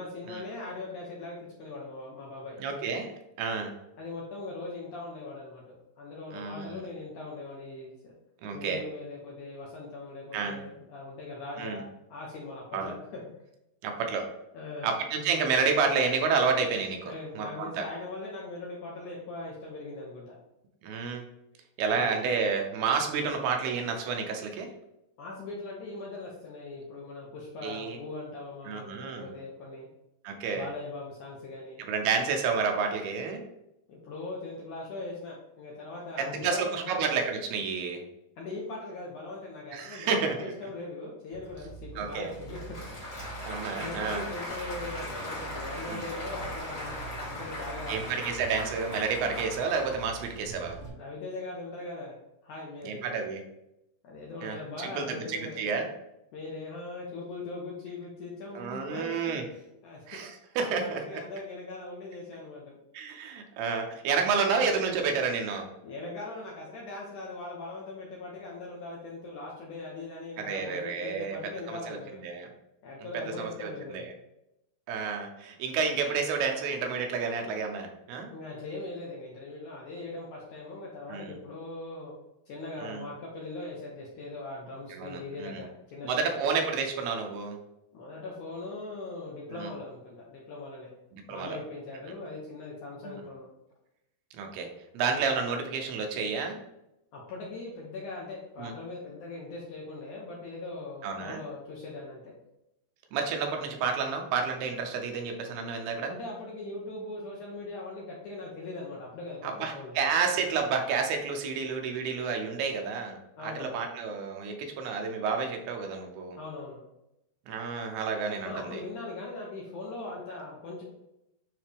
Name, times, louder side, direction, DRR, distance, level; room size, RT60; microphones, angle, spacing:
voice 1, 0.0-2.6 4.0-8.1 8.5-13.2 14.5-15.0 17.0-20.4 21.9-22.2 25.2-29.9 30.5-31.8 33.9-37.0 38.4-43.1 43.7-48.2 50.9-52.2 52.4-53.3 54.0-55.7 56.3-60.0 60.6-62.8 65.8-72.2 72.8-74.1 78.3-82.1 82.5-86.3 87.9-90.9 91.3-93.5 95.0-95.1 97.1-102.3 106.1-109.9 113.4-113.8 116.4-116.8 118.4-120.8, left 2 dB, 70° left, -3 dB, 1.9 m, -40 dB
voice 2, 2.6-3.1 3.4-3.7 6.3-6.8 8.4-8.8 10.3-10.6 11.6-11.8 12.7-12.9 13.8-14.3 14.8-17.8 20.8-21.2 21.8-24.7 27.6-28.0 28.7-29.3 30.2-30.7 31.8-33.4 36.2-38.0 39.7-40.5 42.0-42.3 43.4-44.3 45.9-46.0 47.9-50.8 52.8-53.4 54.4-55.9 58.6-59.4 60.1-61.2 62.9-65.7 70.4-71.4 71.7-72.0 72.2-72.5 73.3-74.1 74.9-78.3 81.1-81.4 82.8-83.0 84.9-85.6 86.0-87.6 89.6-89.7 91.3-91.6 93.0-93.1 94.4-94.7 94.9-96.6 98.6-98.7 101.0-101.4 103.1-106.1 109.4-116.4 117.5-118.8, right 5 dB, 80° right, 3 dB, 2.7 m, -30 dB
Applause / Crowd, 41.3-50.9, equal, 35° left, 1.1 m, -39 dB
9.6 x 3.2 x 3.4 m, 0.86 s
omnidirectional pair, 4.6 m